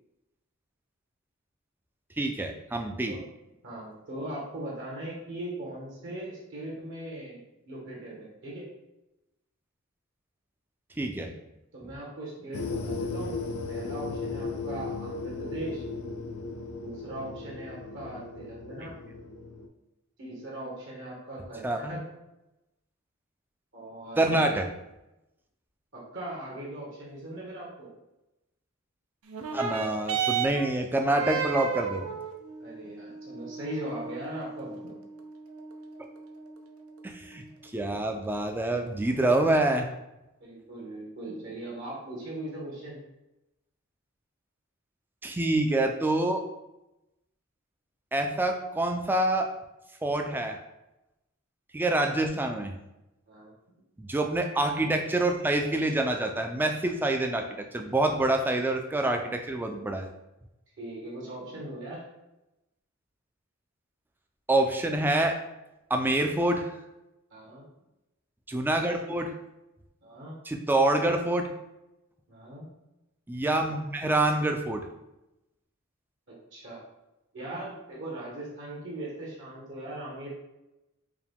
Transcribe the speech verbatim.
ठीक है, हम डी। हाँ, तो आपको बताना है कि ये कौन से स्टेट में लोकेटेड है, ठीक है। ठीक है। तो मैं आपको स्टेट बता देता हूँ। पहला ऑप्शन है आपका आंध्र प्रदेश। दूसरा ऑप्शन है आपका तेलंगाना। तीसरा ऑप्शन है आपका अच्छा। कर्नाटक। और कर्नाटक। पक्का आगे के ऑप्शन नहीं सुनने फिर आपको? ना ना, सुनना ही नहीं है, कर्नाटक में लॉक कर दो। अरे यार, चलो सही जवाब है यार आपका फिर तो। क्या बात है, अब जीत रहा हूं मैं। बिल्कुल बिल्कुल, चलिए अब आप पूछिए कोई सा क्वेश्चन। ठीक है, तो ऐसा कौन सा फोर्ट है, ठीक है, राजस्थान में, हाँ। जो अपने आर्किटेक्चर और साइज के लिए जाना जाता है। मैसिव साइज एंड आर्किटेक्चर, बहुत बड़ा साइज है और उसका, और आर्किटेक्चर बहुत बड़ा है। ठीक है, कुछ ऑप्शन दो यार। ऑप्शन है अमेर फोर्ट, हाँ। जूनागढ़ फोर्ट, हाँ। चित्तौड़गढ़ फोर्ट, हाँ। या मेहरानगढ़ फोर्ट। अच्छा। यार देखो, राजस्थान की वैसे शान तो यार आमेर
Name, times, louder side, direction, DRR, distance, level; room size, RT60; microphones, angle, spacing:
voice 1, 2.2-3.2 11.0-11.3 21.6-22.0 24.2-24.7 29.5-32.1 37.0-39.9 45.2-46.4 48.1-49.5 50.0-50.6 51.7-52.7 54.0-57.4 57.7-60.1 64.5-65.4 65.9-66.7 68.5-69.3 70.5-71.5 73.3-74.8, right 2 dB, 10° right, 4 dB, 0.3 m, -26 dB
voice 2, 3.6-7.4 7.7-8.7 11.7-13.4 13.7-15.8 16.8-18.9 20.2-22.0 23.7-24.6 25.9-27.9 32.6-34.9 40.4-43.0 53.3-53.5 60.8-62.0 67.3-67.6 70.0-70.3 72.3-72.7 76.3-76.8 77.3-80.3, right 1 dB, 60° right, -4 dB, 1.1 m, -39 dB
sound 1, 12.5-19.7, left 3 dB, 90° left, 0.4 m, -36 dB
sound 2, 29.3-38.3 39.1-39.2, right 7 dB, 85° right, 0.5 m, -35 dB
4.7 x 2.2 x 3.5 m, 0.93 s
head